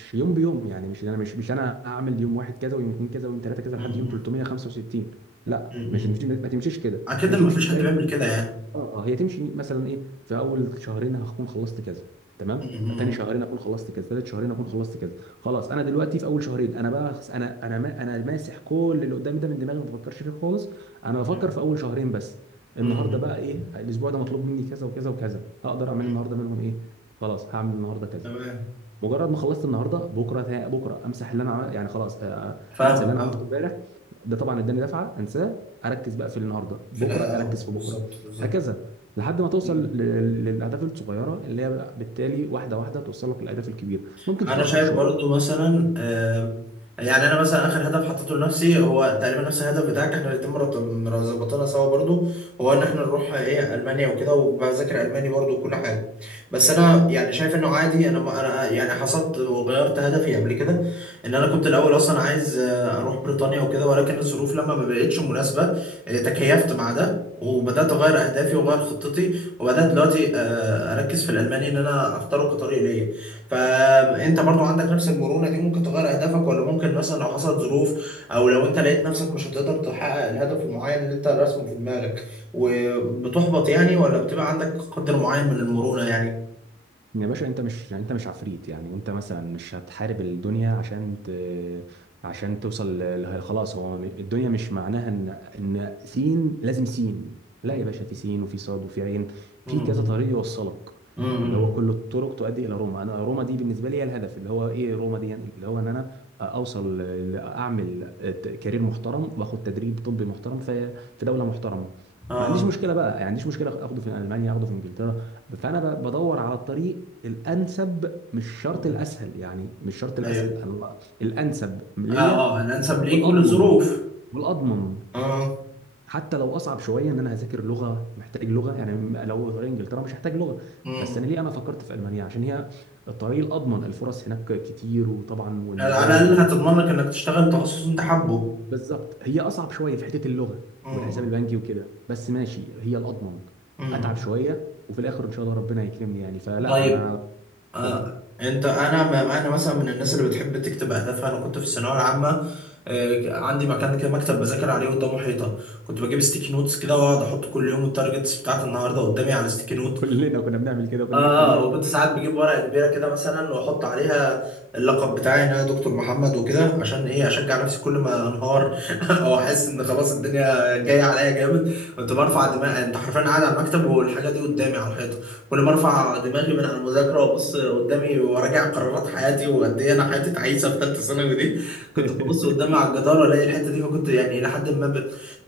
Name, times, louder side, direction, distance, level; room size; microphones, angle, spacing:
voice 1, 0.0-5.1 5.5-7.9 8.7-12.0 12.4-22.3 22.8-26.9 27.2-28.3 29.0-33.8 34.2-38.0 38.4-38.9 39.2-45.1 87.1-97.4 97.6-100.8 101.4-111.9 112.4-122.5 123.1-123.7 124.3-125.1 126.1-136.4 138.7-140.6 140.9-143.4 143.9-147.2 147.8-148.1 160.0-161.6 182.0-183.0, right 3 dB, 60° right, 0.6 m, -27 dB
voice 2, 3.8-4.2 5.7-6.1 7.1-8.5 12.6-13.2 21.3-21.4 22.8-23.2 26.0-26.1 28.2-28.6 32.8-33.4 37.0-38.5 39.6-39.8 44.5-46.6 47.0-67.1 67.4-86.4 97.7-97.8 99.7-100.1 101.2-101.7 112.3-112.6 118.7-118.8 120.2-120.4 122.1-123.9 125.1-125.5 130.8-131.2 135.8-138.5 140.9-141.2 143.8-144.1 146.7-147.0 147.7-148.0 148.4-159.9 161.1-185.4, equal, 5° right, 2.6 m, -21 dB
14.5 x 6.8 x 3.0 m
head